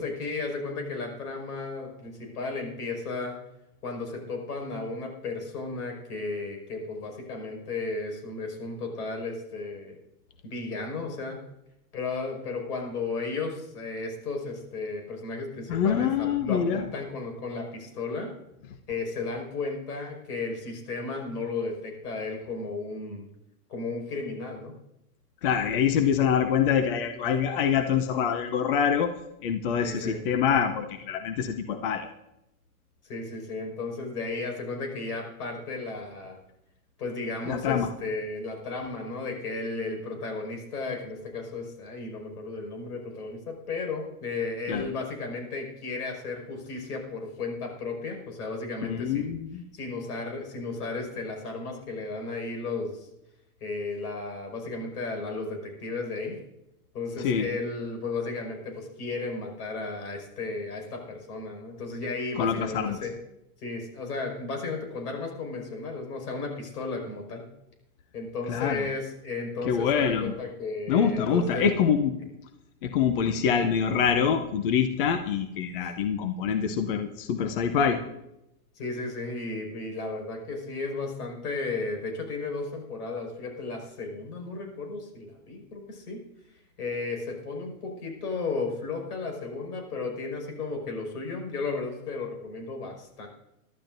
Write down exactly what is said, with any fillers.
Aquí haz de cuenta que la trama principal empieza cuando se topan a una persona que, que pues básicamente es un, es un total este, villano, o sea, pero, pero cuando ellos, eh, estos este, personajes principales ah, lo apuntan con, con la pistola, eh, se dan cuenta que el sistema no lo detecta a él como un, como un criminal, ¿no? Claro, y ahí se empiezan a dar cuenta de que hay, hay, hay gato encerrado, hay algo raro en todo ese sí, sistema, porque claramente ese tipo es malo. Sí, sí, sí, entonces de ahí hace cuenta que ya parte la, pues digamos, la trama, este, la trama, ¿no? De que el, el protagonista, que en este caso es, ay, no me acuerdo del nombre del protagonista, pero eh, claro. él básicamente quiere hacer justicia por cuenta propia, o sea, básicamente mm. sin, sin usar, sin usar este, las armas que le dan ahí los... Eh, la, básicamente a, a los detectives de ahí. Entonces sí. él pues básicamente pues quiere matar a, a, este, a esta persona, ¿no? Entonces ya ahí... Con otras armas. Sí, o sea, básicamente con armas convencionales, ¿no? O sea, una pistola como tal. Entonces... Claro. entonces Qué bueno. Que, me gusta, me gusta. Es como, un, es como un policial medio raro, futurista, y que nada, tiene un componente súper super sci-fi. Sí, sí, sí, y, y la verdad que sí es bastante, de hecho tiene dos temporadas, fíjate, la segunda no recuerdo si la vi, creo que sí, eh, se pone un poquito floja la segunda, pero tiene así como que lo suyo, yo la verdad te lo recomiendo bastante.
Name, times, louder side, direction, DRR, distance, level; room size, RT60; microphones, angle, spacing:
voice 1, 0.0-3.4 3.8-10.0 10.4-11.4 11.9-18.3 18.9-23.3 23.7-24.7 29.8-30.2 33.0-36.4 37.0-49.3 49.7-53.1 53.6-56.4 56.9-63.1 63.6-67.5 68.1-71.7 73.2-73.4 78.8-86.2 86.8-93.3, left 3 dB, 80° left, 2 dB, 5.5 m, -34 dB
voice 2, 15.7-16.9 25.4-29.1 29.4-32.1 37.5-37.9 44.7-44.9 48.8-49.6 57.2-57.5 62.4-63.0 68.5-68.9 69.6-70.4 70.9-72.2 72.8-78.0, left 7 dB, 35° left, 8 dB, 0.7 m, -25 dB
22.0 x 12.5 x 2.6 m, 0.86 s
supercardioid pair, 170°, 45 cm